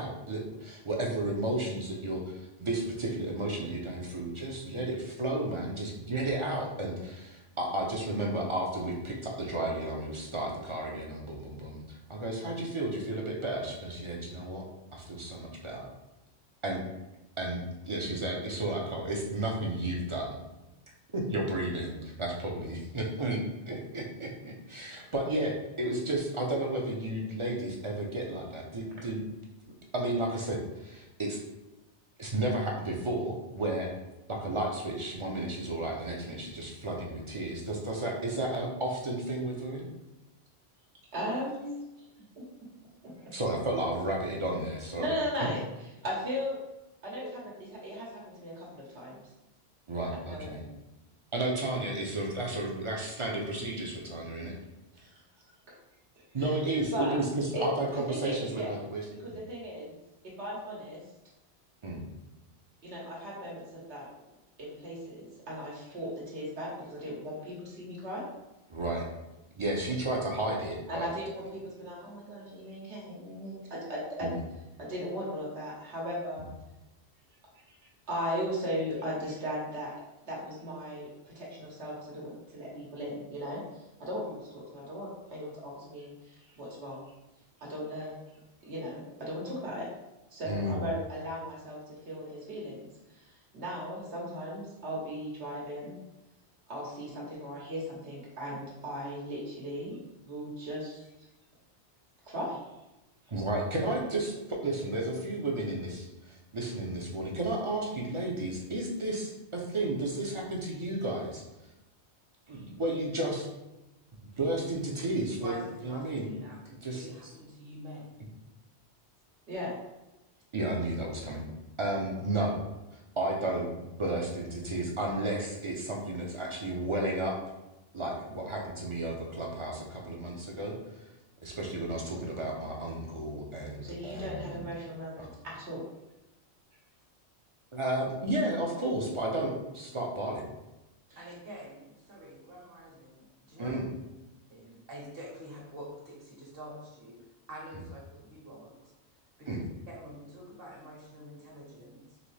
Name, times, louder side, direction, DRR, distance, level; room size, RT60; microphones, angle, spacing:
voice 1, 0.0-14.7 14.9-15.9 16.6-16.8 17.4-20.3 21.1-29.2 29.9-31.4 32.2-33.9 34.3-39.9 43.3-45.1 45.4-45.5 49.9-50.6 51.3-54.5 56.3-59.4 61.8-62.0 68.7-69.1 69.5-71.1 74.2-74.4 90.5-90.8 103.3-111.4 112.5-113.5 114.4-116.3 116.8-117.3 120.5-121.5 121.8-122.6 122.9-123.7 124.0-127.4 127.9-130.8 131.4-134.6 135.2-135.3 137.7-140.5 143.6-143.9 149.5-149.6, right 1 dB, 40° right, -1 dB, 0.5 m, -33 dB
voice 2, 41.1-41.7 42.0-42.1 42.4-42.5 43.0-43.1 45.0-46.6 47.0-49.2 50.3-50.7 54.9-55.1 56.4-56.6 56.9-57.2 57.5-57.7 58.1-58.8 59.2-60.0 60.2-61.0 62.8-64.1 64.6-68.2 70.9-74.3 74.8-76.5 78.1-79.9 80.2-87.1 87.6-88.2 88.6-89.9 90.3-96.0 96.7-101.1 102.2-102.6 112.5-112.6 119.5-119.8 133.8-135.8 141.1-141.2, equal, 80° right, -4 dB, 1.3 m, -37 dB
voice 3, 115.4-116.6 116.9-118.1 141.2-143.8 144.5-147.2 147.5-148.9 149.4-152.2, equal, 60° right, -2 dB, 1.3 m, -46 dB
4.0 x 3.1 x 3.2 m, 0.98 s
omnidirectional pair, 1.1 m